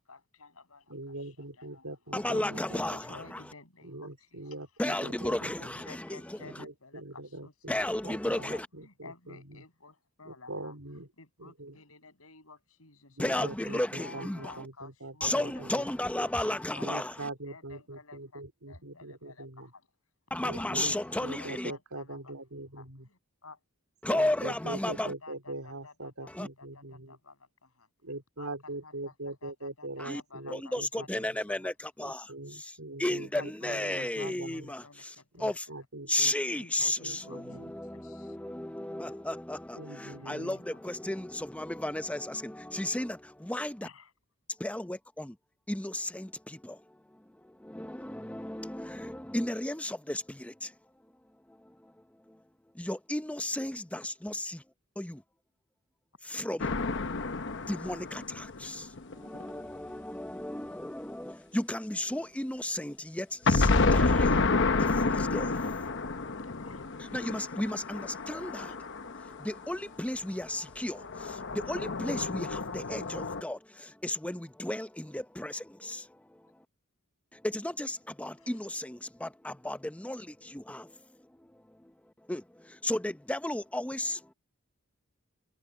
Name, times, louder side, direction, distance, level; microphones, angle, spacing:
voice 1, 0.0-0.9 1.6-2.2 2.6-4.5 5.8-7.5 8.3-10.7 11.2-15.9 16.2-19.8 20.5-22.3 22.7-22.8 23.4-23.6 25.0-27.9 28.4-28.5 28.8-28.9 29.3-31.7 33.0-35.7 36.6-38.4 38.9-39.4 40.1-40.8 43.8-44.1 54.4-54.5 66.4-67.0 78.4-78.6, left 4 dB, 85° left, 6.6 m, -52 dB
voice 2, 0.9-3.2 3.8-5.8 6.4-9.6 10.2-11.1 11.4-11.8 13.1-15.9 16.8-19.7 20.4-23.1 24.1-27.2 28.0-31.4 32.0-34.7 35.3-37.7 39.8-40.6, right 2 dB, 90° right, 3.4 m, -43 dB
voice 3, 2.1-3.4 4.8-6.6 7.7-8.7 13.2-14.5 15.2-17.3 20.3-21.7 24.0-25.1 26.3-26.5 30.0-30.2 30.5-32.7 33.0-35.1 35.4-35.7 36.1-43.9 44.6-45.4 45.7-50.7 51.5-52.4 52.7-54.6 55.0-55.2 56.2-56.7 57.7-65.9 67.0-76.6 77.3-81.9 82.3-84.3, left 1 dB, 5° left, 0.7 m, -34 dB
sound 1, 56.6-59.4 63.5-69.7 71.0-73.4, left 3 dB, 60° left, 1.0 m, -29 dB
head